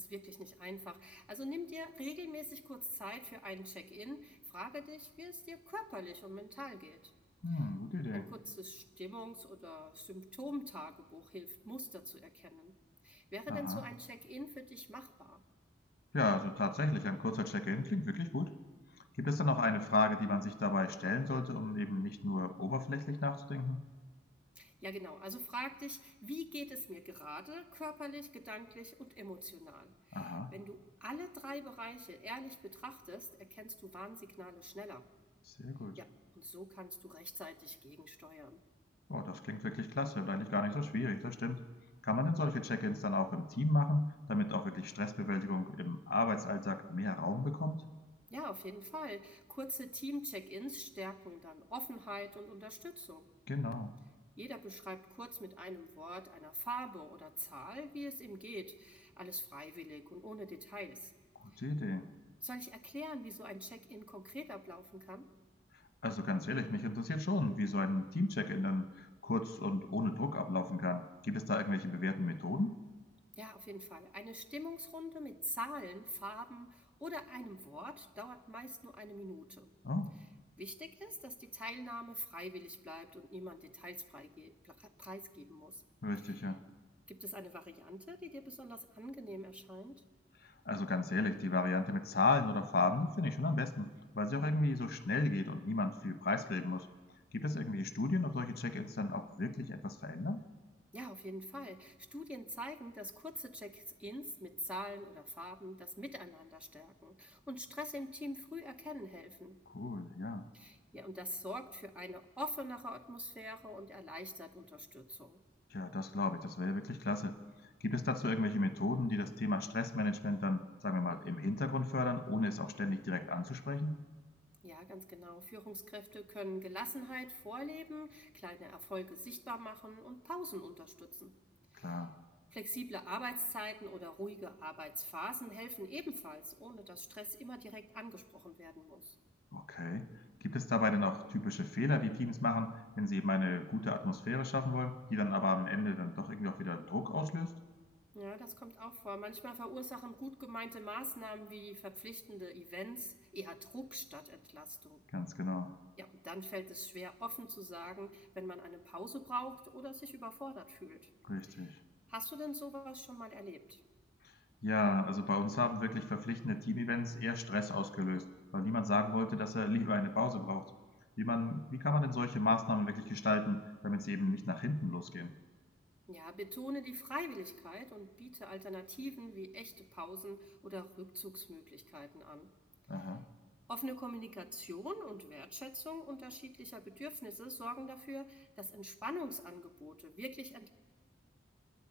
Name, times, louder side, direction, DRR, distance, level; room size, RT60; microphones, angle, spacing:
voice 1, 0.0-7.1 7.5-7.6 8.1-12.8 13.0-15.4 24.6-35.1 36.0-38.6 48.3-53.3 54.4-61.1 61.5-61.6 62.4-65.3 73.4-79.7 80.6-85.8 86.2-86.5 87.1-90.0 100.9-109.6 110.5-115.4 124.6-131.4 131.7-132.1 132.5-139.1 148.1-155.0 156.0-161.1 161.4-161.7 162.1-163.8 176.1-182.5 182.9-183.1 183.7-190.7, equal, 5° right, 5 dB, 1.0 m, -45 dB
voice 2, 7.4-8.3 13.5-13.8 16.1-18.5 19.2-23.8 30.1-30.5 35.6-35.9 39.1-41.6 42.0-47.8 53.5-53.9 61.6-62.1 66.0-72.8 79.8-80.1 86.0-86.6 90.4-96.9 97.3-100.4 109.7-110.4 115.7-117.4 117.8-124.0 131.8-132.1 139.5-140.1 140.4-147.5 155.1-155.7 161.3-161.8 164.6-168.3 168.5-170.6 171.2-175.3 182.9-183.2, left 2 dB, 55° left, 10 dB, 1.0 m, -34 dB
30.0 x 10.5 x 8.6 m, 1.4 s
head